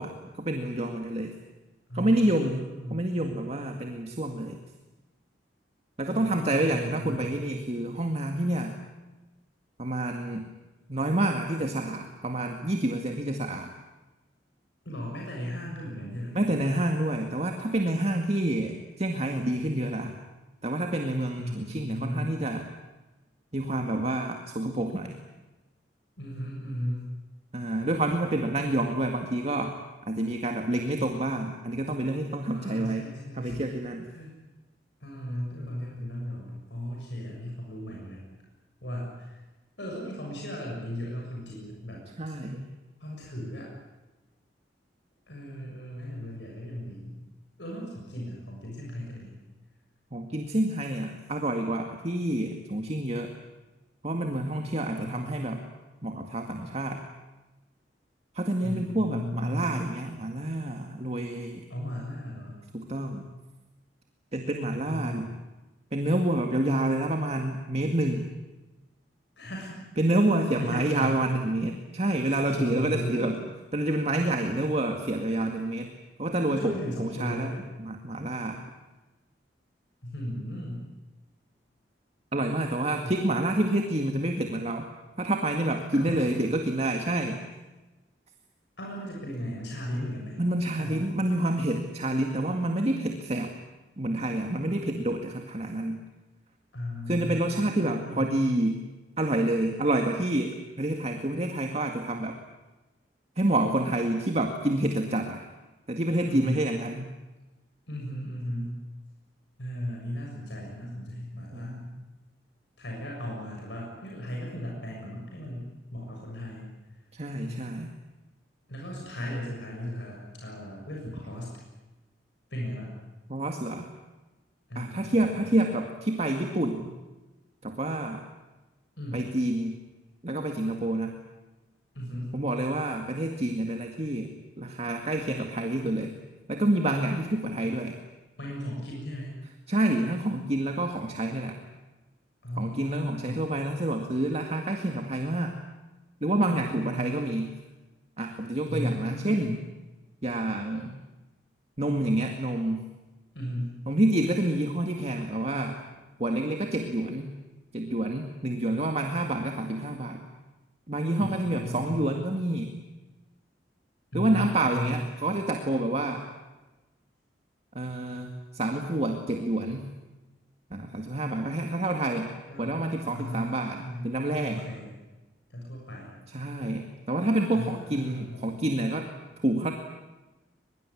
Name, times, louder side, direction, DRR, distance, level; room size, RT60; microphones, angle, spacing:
voice 1, 0.0-1.3 1.9-2.6 2.9-4.6 6.0-8.7 9.8-10.5 10.9-13.7 16.3-20.2 20.6-22.6 23.5-25.2 27.5-29.7 30.1-33.1 33.3-34.1 42.2-42.7 50.1-53.3 54.0-55.6 56.0-57.0 58.3-61.7 62.7-63.3 64.3-65.3 65.9-68.3 70.0-73.4 73.7-75.9 76.2-77.5 77.8-78.6 82.3-84.9 85.2-87.4 90.4-93.5 94.0-96.0 97.1-98.8 99.2-102.4 103.4-105.5 105.9-107.1 111.5-112.0 117.1-117.9 123.3-123.9 124.8-127.0 127.6-128.2 129.1-129.8 130.2-131.2 132.3-134.3 134.6-136.1 136.5-138.0 139.7-141.6 142.6-145.6 146.2-147.5 148.2-149.6 150.2-151.0 151.8-152.9 153.9-155.8 156.2-157.3 157.7-160.2 160.9-162.8 164.1-166.3 167.7-169.9 170.7-174.7 176.3-179.1 179.4-179.7, right 1 dB, 35° right, 4 dB, 2.0 m, -28 dB
voice 2, 1.9-3.0 6.1-7.4 14.9-16.4 21.3-22.4 26.2-27.0 32.5-33.7 34.1-34.4 35.0-38.2 38.8-39.4 39.8-42.1 43.0-43.7 45.3-47.2 47.6-49.3 55.0-55.3 58.6-59.7 61.7-62.7 64.8-65.3 69.4-70.0 70.6-71.2 72.3-73.3 76.4-77.7 80.0-80.9 82.9-83.2 85.9-86.3 88.8-90.4 90.8-91.1 96.7-98.3 106.3-106.7 107.9-108.8 109.6-111.9 112.8-116.7 117.4-117.8 118.7-121.6 122.5-123.0 124.7-125.5 129.0-129.3 131.9-132.3 138.4-139.3 142.4-143.5 146.5-147.2 148.7-149.6 153.3-153.7 161.2-162.1 164.1-165.0 172.5-172.9 173.1-174.1 174.4-174.9 175.5-176.2 177.5-178.7, equal, 75° left, -2 dB, 7.0 m, -36 dB
23.0 x 22.5 x 9.8 m, 1.1 s
head